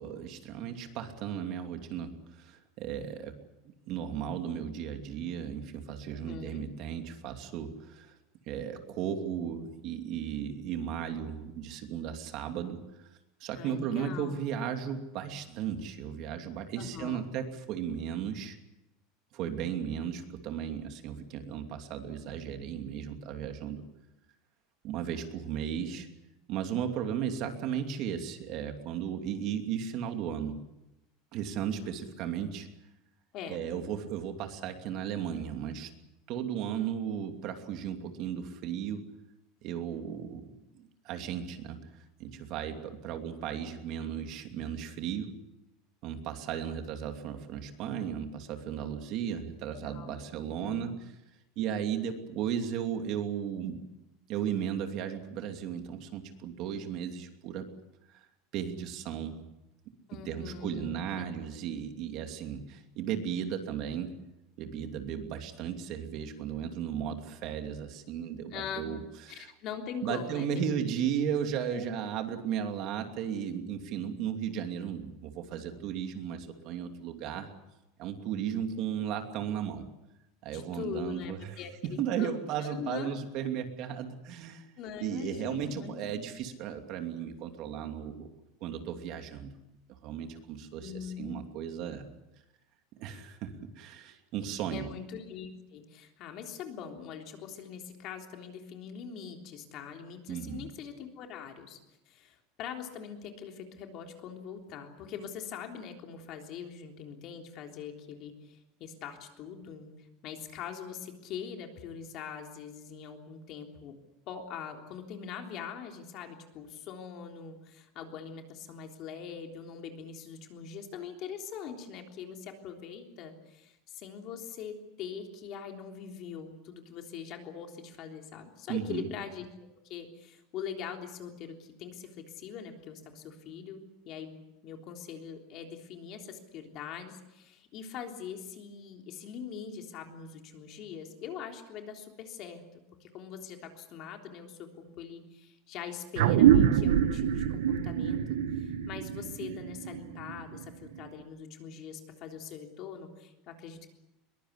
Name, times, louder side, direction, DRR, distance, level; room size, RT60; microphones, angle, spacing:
voice 1, 0.0-3.4 3.9-8.1 8.5-13.1 13.4-18.6 19.3-23.8 24.8-26.1 26.5-30.6 31.3-32.7 33.5-35.9 36.3-39.0 39.6-41.8 42.2-45.3 46.0-50.9 51.6-53.8 54.3-57.7 58.1-58.2 58.5-59.4 60.2-64.1 64.6-69.0 69.3-69.5 70.0-77.5 78.0-79.8 80.4-84.7 85.0-88.3 88.6-89.5 90.0-92.1 93.0-94.8 100.3-100.7 128.7-129.0, right 8 dB, 45° right, 5 dB, 2.8 m, -35 dB
voice 2, 6.1-6.7 13.6-14.3 16.8-17.3 25.9-26.0 33.3-33.6 49.7-50.2 50.6-50.9 60.1-61.6 68.5-68.8 69.3-70.7 71.0-71.1 71.6-72.0 80.5-82.3 82.6-83.1 84.8-86.2 90.8-91.4 94.7-101.8 102.1-109.9 110.2-113.9 114.3-129.5 129.8-142.6 143.0-148.2 148.5-153.9, left 7 dB, 40° left, 3 dB, 3.5 m, -42 dB
sound 1, 146.2-151.0, right 10 dB, 85° right, 1.4 m, -25 dB
22.5 x 22.0 x 8.3 m, 0.92 s
supercardioid pair, 165°, 0 cm